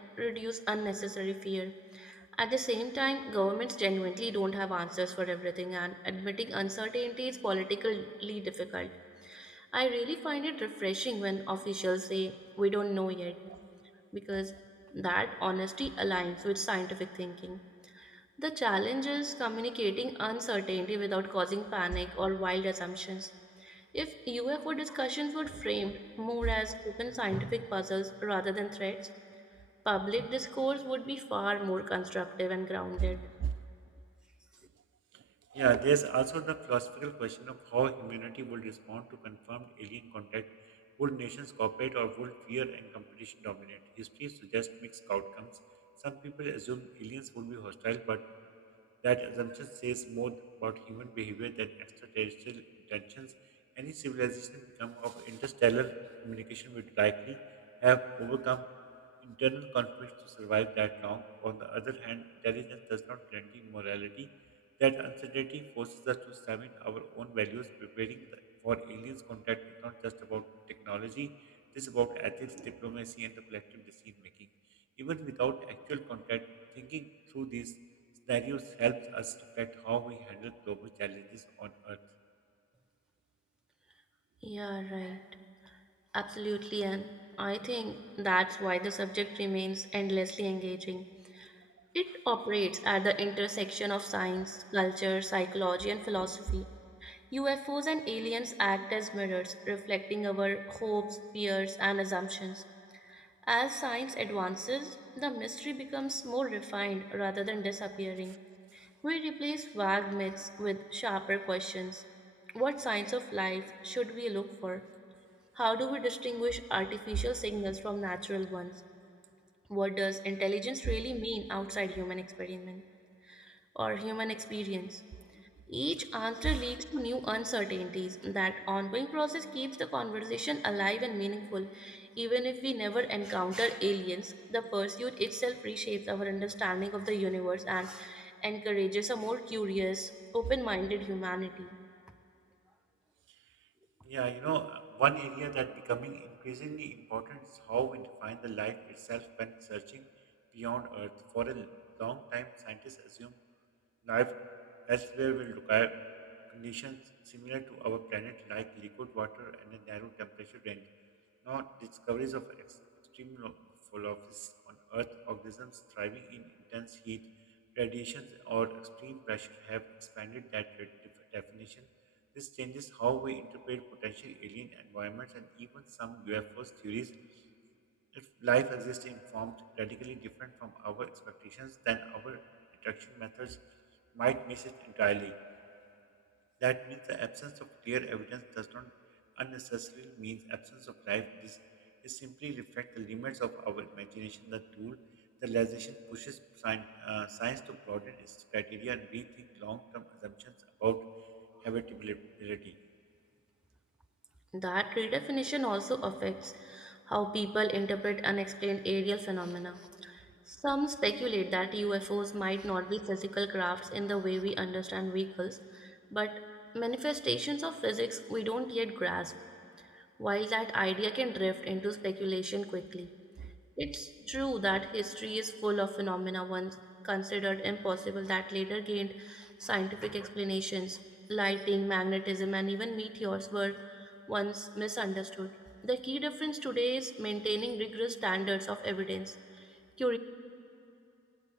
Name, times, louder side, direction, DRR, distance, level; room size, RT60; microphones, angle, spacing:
voice 1, 0.2-8.9 9.2-13.4 14.1-14.5 14.9-17.6 17.9-23.3 23.6-29.0 29.9-33.2 84.4-85.2 86.1-87.1 87.4-91.1 91.3-91.5 91.9-96.7 97.0-102.6 103.0-108.4 108.7-112.0 112.5-114.8 115.6-118.7 119.7-122.8 123.3-125.0 125.7-141.8 204.5-210.2 210.5-216.4 216.7-219.3 219.9-223.1 223.8-226.8 227.0-231.0 231.3-235.5 235.8-239.4 240.0-240.2, right 1 dB, 5° right, 6 dB, 0.5 m, -34 dB
voice 2, 33.0-33.5 35.1-35.2 35.5-40.5 41.0-45.5 46.0-48.2 49.0-51.7 52.1-52.6 52.9-53.3 53.8-55.9 56.2-57.4 57.8-58.7 59.2-60.1 60.4-64.3 64.8-70.5 70.8-71.3 71.8-74.1 75.0-76.5 76.8-77.1 77.3-77.8 78.3-82.0 144.1-150.0 150.5-151.7 152.0-153.3 154.1-154.3 154.9-156.0 156.5-157.0 157.3-160.8 161.5-162.5 163.2-163.5 163.9-165.7 166.0-167.2 167.8-169.9 170.2-170.9 171.3-171.7 172.4-177.1 178.1-181.1 181.4-182.4 182.8-183.6 184.1-185.4 186.6-187.5 187.9-188.9 189.4-191.6 192.0-195.0 195.4-200.5 200.8-201.1 201.6-202.8 223.4-223.5, right 8 dB, 60° right, 12 dB, 0.3 m, -36 dB
16.5 x 8.8 x 8.4 m, 2.7 s
head